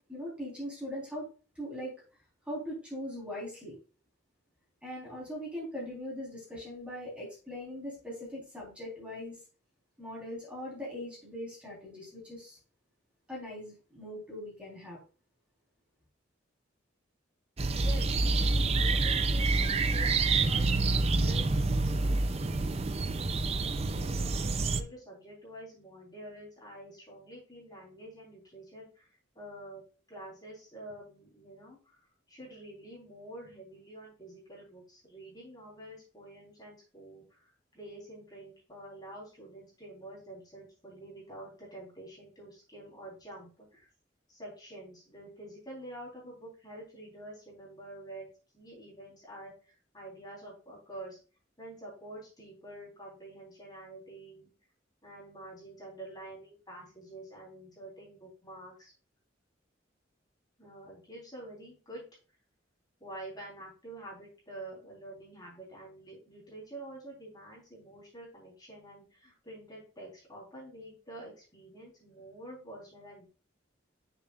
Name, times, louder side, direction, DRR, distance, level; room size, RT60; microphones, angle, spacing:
voice 1, 0.1-1.3 1.6-1.9 2.5-3.8 4.8-9.4 10.0-12.6 13.3-15.0, equal, 5° right, -5 dB, 3.8 m, -40 dB
sound 1, 17.6-24.8, right 3 dB, 30° right, 0.4 m, -27 dB
voice 2, 17.7-20.1 20.4-22.2 23.7-29.1 29.3-29.8 30.1-43.9 44.3-51.2 51.6-54.5 55.0-58.9 60.6-62.0 63.0-73.2, right 1 dB, 20° left, -4 dB, 3.8 m, -48 dB
8.0 x 6.8 x 2.5 m, 0.35 s
head